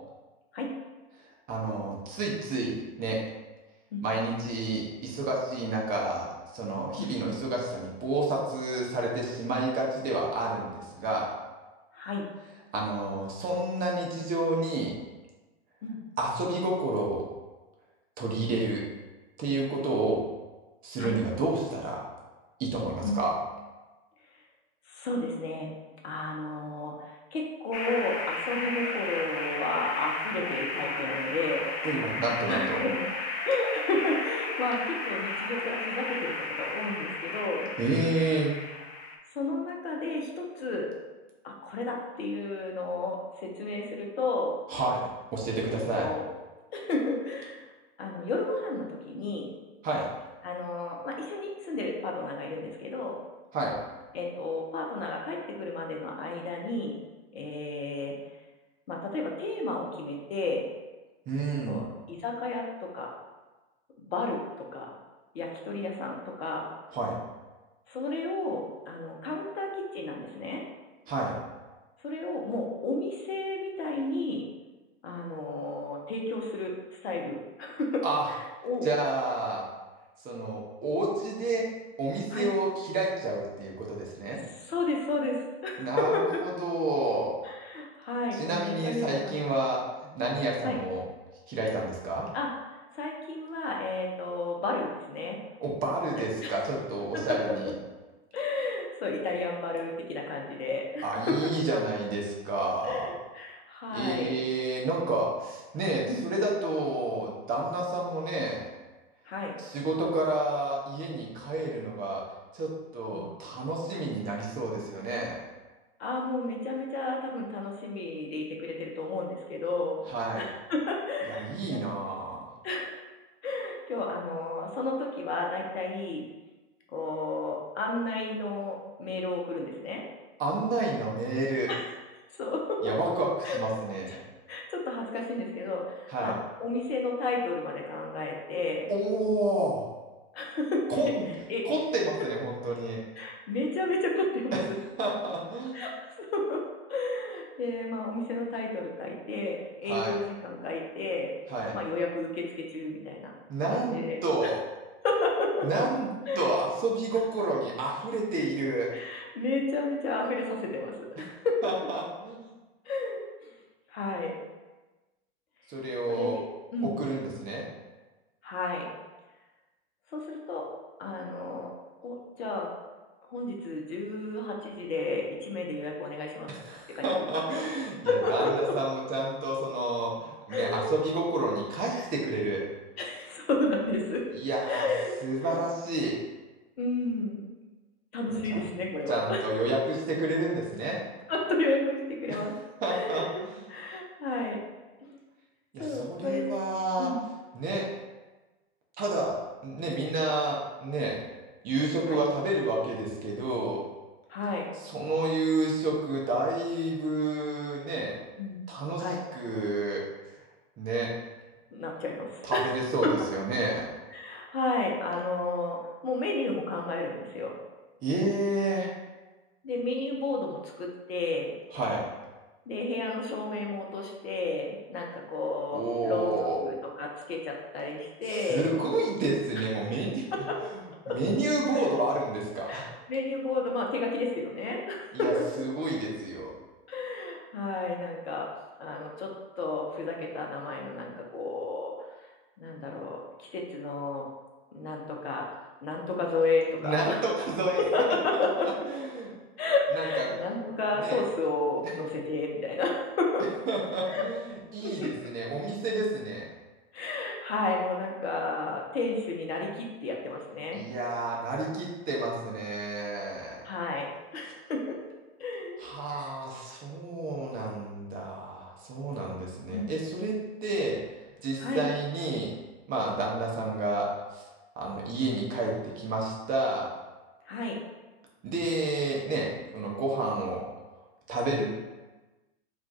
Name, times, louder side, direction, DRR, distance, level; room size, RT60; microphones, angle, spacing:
voice 1, 1.2-3.2 4.0-11.4 12.7-15.0 16.2-17.3 18.2-18.8 19.4-20.2 20.8-22.0 22.6-23.3 31.8-32.8 37.8-38.5 44.7-46.1 49.8-50.1 53.5-53.8 61.3-61.8 66.9-67.2 71.1-71.4 78.0-78.3 78.8-79.7 80.2-81.7 82.0-84.4 85.8-86.1 86.4-87.3 88.3-89.8 90.1-91.0 91.5-92.3 95.6-97.7 101.0-103.1 103.9-108.6 109.6-112.2 112.5-115.4 120.1-120.5 121.3-122.5 130.4-131.7 132.8-134.2 136.1-136.4 138.9-139.9 140.9-141.3 141.6-143.0 145.0-145.8 149.8-150.2 151.5-151.8 153.5-154.6 155.6-158.9 161.6-162.5 165.7-166.4 166.8-167.7 176.5-178.5 178.7-182.7 184.3-184.9 185.2-186.2 188.3-188.7 189.1-191.0 192.3-192.4 192.8-193.7 195.7-197.1 197.5-197.9 199.0-199.4 199.6-201.2 201.6-203.9 204.8-208.2 208.7-210.1 210.8-211.1 212.4-213.9 218.0-218.9 221.7-222.1 225.7-226.6 228.3-230.3 231.1-232.9 235.1-236.5 246.8-247.9 248.3-249.3 249.9-250.2 251.0-251.2 253.7-256.5 260.7-263.6 265.8-271.0 271.4-272.5 272.9-274.4 274.8-276.9 278.4-280.6 281.3-281.7, right 2 dB, 25° right, -2 dB, 0.6 m, -30 dB
voice 2, 11.9-12.2 15.8-16.0 21.0-21.1 23.0-23.2 24.9-25.7 26.0-31.7 32.5-33.0 33.4-37.7 39.3-40.9 41.4-44.5 45.7-46.3 46.7-47.7 48.0-49.5 50.4-53.2 54.1-57.0 57.3-58.1 58.9-60.7 61.7-63.1 64.0-64.9 65.3-66.7 67.9-70.6 72.0-74.5 75.0-76.7 77.0-78.0 78.3-78.9 82.3-82.5 84.6-86.4 87.4-89.4 90.6-90.8 92.3-95.4 96.4-96.5 97.1-97.4 98.3-101.5 102.9-104.3 106.1-106.3 109.3-109.5 113.1-113.2 116.0-120.0 120.4-121.8 122.6-123.0 123.4-126.2 126.9-130.0 131.7-131.9 132.4-132.8 133.4-133.6 134.5-138.9 140.3-140.8 141.5-141.6 143.2-144.6 145.7-145.9 146.2-146.6 146.9-151.3 151.7-153.3 153.6-154.5 155.0-155.7 156.3-156.6 158.9-161.6 162.8-163.5 163.9-164.3 166.1-166.5 166.7-167.0 168.4-168.9 170.1-170.7 171.0-171.7 172.0-172.7 173.3-176.5 176.9-177.3 178.1-178.7 180.5-180.8 181.9-182.0 183.0-184.2 184.6-185.2 185.4-185.6 186.8-187.5 188.1-189.4 191.3-192.5 192.9-193.4 193.7-194.6 195.0-195.2 195.8-196.5 197.0-197.2 202.1-202.2 204.3-204.7 208.4-208.6 209.0-209.2 211.7-212.7 213.0-213.1 214.1-217.6 219.6-221.5 222.7-226.3 226.6-228.7 230.3-230.6 231.1-231.2 231.7-231.9 232.7-235.5 236.9-238.5 238.8-239.3 239.6-242.0 242.6-244.2 244.7-245.6 245.8-247.2 247.8-248.7 249.6-253.5 254.1-254.2 254.8-255.1 256.9-260.8 263.6-265.0 265.4-265.8 266.1-266.3 269.7-269.9 271.6-271.9 277.5-277.8 281.6-281.7, left 2 dB, 70° left, 0 dB, 0.7 m, -32 dB
sound 1, 27.7-39.2, left 3 dB, 30° left, 0.4 m, -34 dB
2.5 x 2.2 x 3.9 m, 1.2 s
hypercardioid pair, 100°, 33 cm